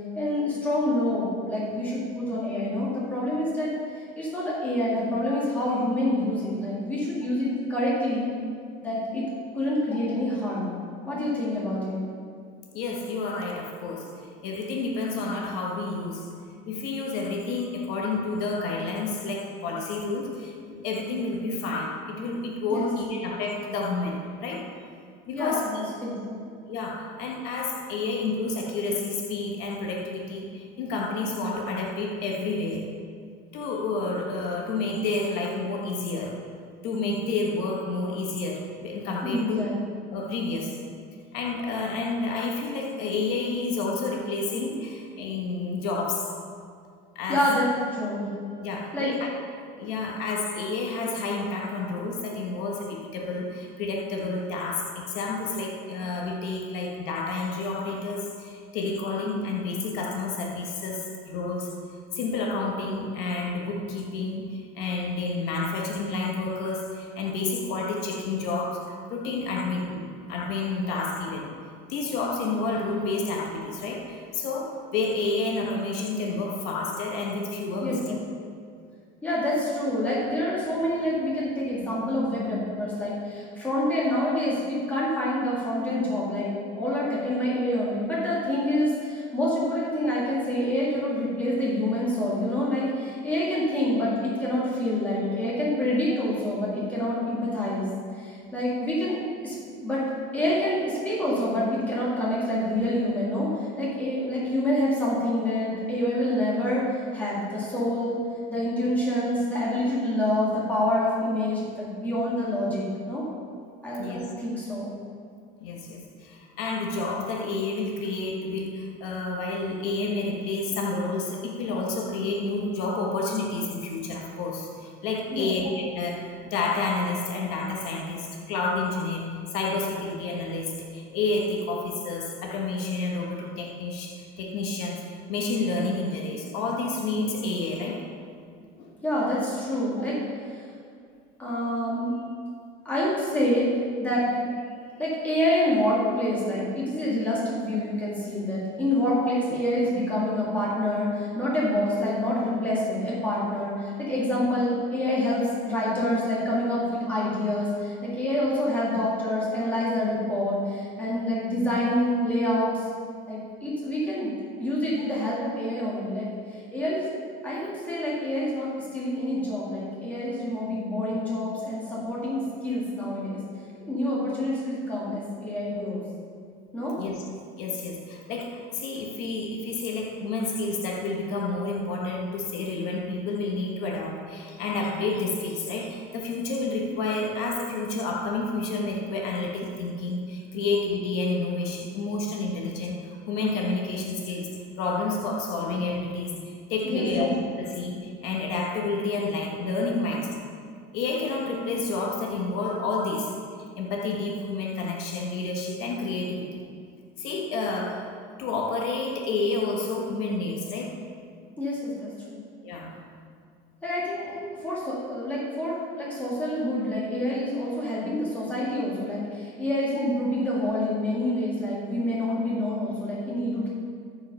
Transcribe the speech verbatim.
and strong no, like we should put on A I. No, the problem is that it's not the A I. The problem is how human use it. Like we should use it correctly, that it couldn't create any harm. What do you think about it? Yes, you are right, of course. Everything depends on not how we use. If we use everything according to the guidelines like policy rules, everything will be fine. It will it won't Yes. even affect the women, right? Because Yeah, that's true. yeah, and as A I improves accuracy, speed, and productivity, and companies want to adapt it everywhere to uh, uh, to make their life more easier, to make their work more easier when compared Mm, to yeah. uh, previous. And uh, and I feel like A I is also replacing in jobs Yeah, as that's true. yeah, Like, like yeah, as A I has high impact on roles that involves repeatable, predictable tasks. Examples like uh, we take like data entry operators, telecalling, and basic customer services roles, simple accounting and bookkeeping, and then manufacturing line workers and basic quality checking jobs, routine admin, admin tasks even. These jobs involve rule-based activities, right? So where A I and automation can work faster and with fewer yes, mistakes. yeah, that's true. Like there are so many, like we can take example of web developers, like front end. Nowadays we can't find a front end job. Like all are taken by A I only. But the thing is, most important thing I can say, A I cannot replace the human soul. You know, like A I can think, but it cannot feel. Like A I can predict also, but it cannot empathize. Like we can, s- but A I can speak also, but it cannot connect like real human. No, like A- like human have something that A I will never have, the soul, the intuitions, the ability to love, the power of image, the beyond the logic. No, I, I Yes. think so. Yes, yes. And the jobs that A I will create will, uh, while A I may replace some roles, it will also create new job opportunities in future, of course, like Yes, A I editor, data analyst and data scientist, cloud engineer, cybersecurity analyst, A I ethic officers, automation and robotic technici- technicians, machine learning engineers. All these needs A I, right? yeah, that's true. Like, um, I would say that like A I in workplace, like it is a realistic view. You can see that in workplace, A I is becoming a partner, not a boss, like not replacement, a partner. Like example, A I helps writers like coming up with ideas. Like A I also help doctors analyze the report and like designing layouts. Like it's we can use it with the help of A I only. Like A I is, I would say like A I is not stealing any job. Like A I is removing boring jobs and supporting skills nowadays. New opportunities will come as A I grows. No? Yes, yes, yes. Like, see, if we if we say like human skills that will become more important to stay relevant, people will need to adapt and update their skills, right? The future will require, as the future, upcoming future may require analytical thinking, creativity and innovation, emotional intelligence, human communication skills, problem sol- solving abilities, tech Yes, li- yes. literacy, and adaptability and li- learning mindset. A I cannot replace jobs that involve all these empathy, deep human connection, leadership, and creativity. See, uh, to operate A I also human needs, right? Yes, yes, that's true. Yeah. Like I think for so, uh, like for like social good, like A I is also helping the society also. Like A I is improving the world in many ways. Like we may not be known also. Like in edu-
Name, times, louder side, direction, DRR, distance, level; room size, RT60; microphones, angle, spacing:
voice 1, 0.1-3.7 4.2-8.3 8.8-9.3 9.5-10.8 11.1-12.0 22.7-22.9 25.3-26.4 39.2-39.7 47.3-47.7 47.9-48.2 48.9-49.1 77.8-78.2 79.2-97.9 98.2-99.2 99.4-99.5 99.8-100.0 100.3-108.2 108.5-113.2 113.8-114.9 125.3-125.6 139.0-140.2 140.5-140.6 141.4-142.1 142.9-143.7 144.0-144.2 145.0-162.8 163.3-164.3 164.6-167.1 167.4-173.4 173.9-176.0 176.7-176.9 196.8-197.3 211.6-212.4 213.8-214.4 214.6-223.7, left 1 dB, 10° left, -7 dB, 1.9 m, -27 dB
voice 2, 12.7-16.3 16.7-24.6 25.3-25.8 26.7-32.8 33.5-36.3 36.8-39.7 40.1-40.8 41.3-46.3 47.1-47.4 48.6-49.3 49.8-61.7 62.1-71.5 71.9-78.1 114.0-114.3 115.6-135.0 135.3-138.0 138.8-138.9 149.1-149.2 177.0-177.3 177.6-193.0 193.3-194.5 194.8-200.4 200.9-203.3 203.8-206.6 207.2-208.1 208.4-210.9 212.6-212.9, left 3 dB, 60° left, 0 dB, 1.1 m, -30 dB
8.5 x 5.0 x 5.3 m, 2.2 s
cardioid pair, 175°, 19 cm